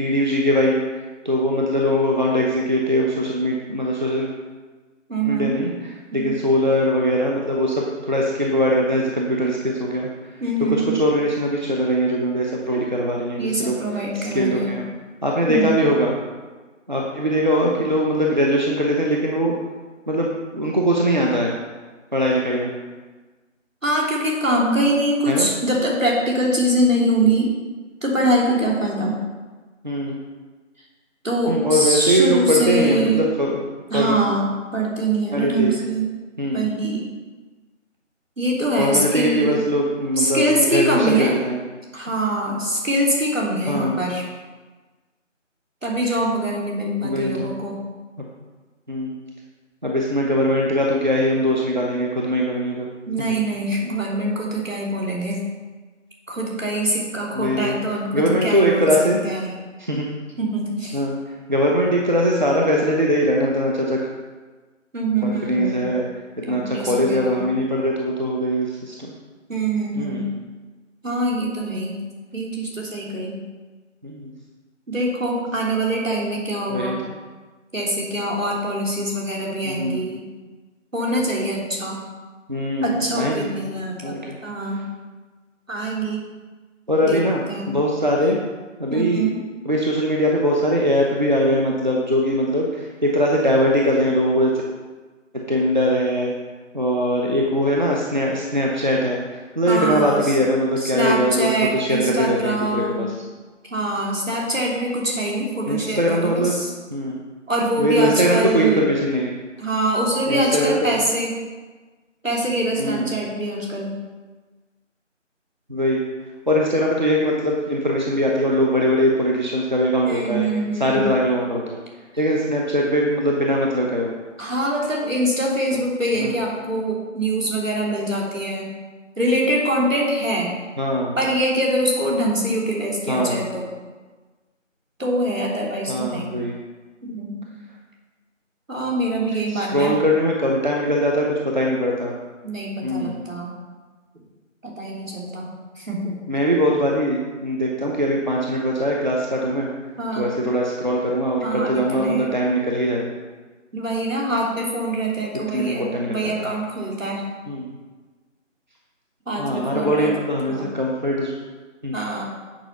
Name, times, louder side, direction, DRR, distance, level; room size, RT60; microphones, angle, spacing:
voice 1, 0.0-4.3 5.2-10.1 10.7-14.9 15.2-16.1 16.9-19.5 20.1-21.6 22.1-22.7 25.3-25.5 29.8-30.1 31.5-33.6 33.9-34.2 35.3-35.7 36.4-36.7 38.8-41.6 43.7-44.0 47.0-47.5 48.9-49.1 49.8-52.9 53.3-53.4 57.3-57.7 58.1-59.2 59.8-60.1 60.9-61.2 61.5-64.1 65.2-66.0 66.4-69.1 70.0-70.3 74.0-74.3 76.7-77.2 79.6-80.0 82.5-83.5 84.0-84.2 86.9-87.4 87.7-88.4 88.8-89.2 89.6-94.6 95.3-96.3 96.7-103.1 105.7-106.5 106.9-107.1 107.8-109.3 110.3-110.8 112.8-113.1 115.7-116.0 116.5-120.5 120.7-121.8 122.2-124.1 126.1-126.3 130.8-131.2 133.1-133.5 135.9-136.6 139.5-142.1 142.8-143.2 146.3-149.7 150.2-153.2 155.5-156.5 157.5-157.7 159.4-161.3 161.8-162.0, equal, 35° right, -2 dB, 0.8 m, -21 dB
voice 2, 5.1-5.5 6.1-6.4 10.4-10.9 12.8-12.9 13.4-14.8 15.5-15.7 23.8-27.5 28.0-29.2 31.2-33.2 33.9-36.0 36.5-37.0 38.4-39.5 40.2-41.3 41.9-44.2 45.8-47.8 53.1-55.4 56.3-58.9 59.2-59.5 60.4-61.0 64.9-65.9 66.5-67.4 69.5-70.4 71.0-72.0 72.3-73.4 74.9-77.0 77.7-80.2 80.9-82.0 82.8-84.9 85.7-86.2 87.0-87.2 87.5-87.8 88.9-89.4 99.7-100.3 100.8-103.0 103.7-106.7 107.5-108.9 109.6-111.3 112.2-114.0 120.0-121.1 124.4-128.7 129.2-130.5 131.2-133.7 135.0-136.4 137.0-137.5 138.7-139.9 142.4-143.5 144.6-146.2 150.0-150.4 151.4-152.3 153.7-157.3 159.3-160.1 160.5-160.7 161.9-162.2, right 1 dB, 80° right, -3 dB, 3.2 m, -23 dB
8.9 x 5.3 x 5.7 m, 1.3 s
figure-of-eight pair, 170°, 38 cm